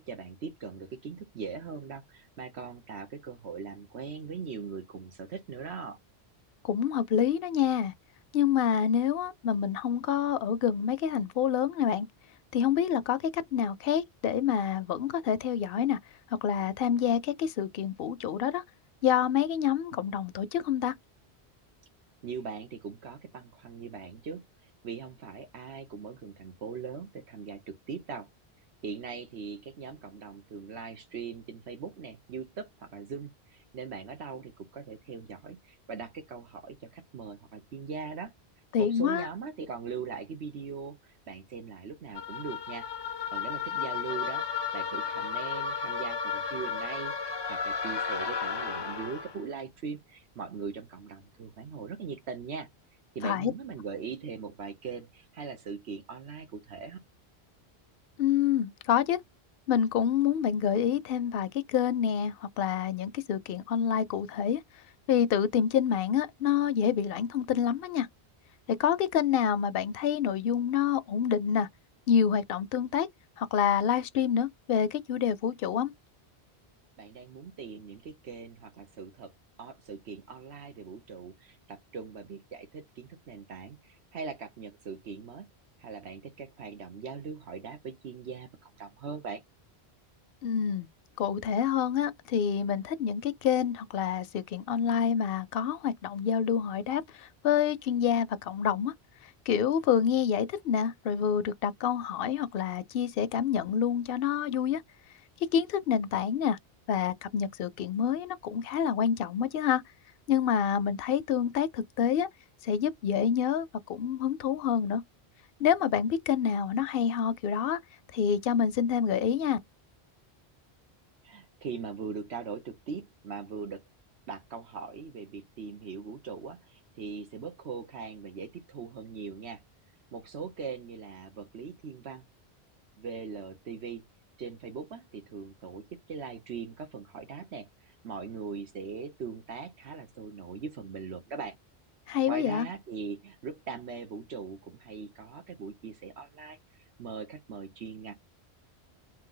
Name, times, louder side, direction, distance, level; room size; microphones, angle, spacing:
voice 1, 0.0-6.0 22.2-24.4 24.8-28.3 28.8-38.3 38.8-42.9 43.3-52.7 53.1-57.0 77.0-79.3 79.6-85.5 85.8-89.4 121.2-123.8 124.3-129.6 130.1-132.2 133.0-134.0 134.4-141.6 142.3-146.6 147.0-148.1, right 5 dB, 85° right, 1.2 m, -40 dB
voice 2, 6.6-7.9 8.3-12.1 12.5-16.0 16.4-18.6 19.0-20.9 38.7-39.3 53.2-53.5 58.2-59.2 59.7-64.6 65.1-68.1 68.8-71.7 72.1-73.1 73.4-75.9 90.4-90.9 91.2-98.9 99.5-104.8 105.5-106.6 106.9-109.8 110.3-112.3 112.6-115.0 115.6-117.8 118.1-119.6 142.1-142.7, left 8 dB, 65° left, 0.7 m, -27 dB
sound 1, 42.1-49.4, left 6 dB, 35° left, 0.4 m, -33 dB
3.3 x 2.9 x 3.8 m
omnidirectional pair, 1.1 m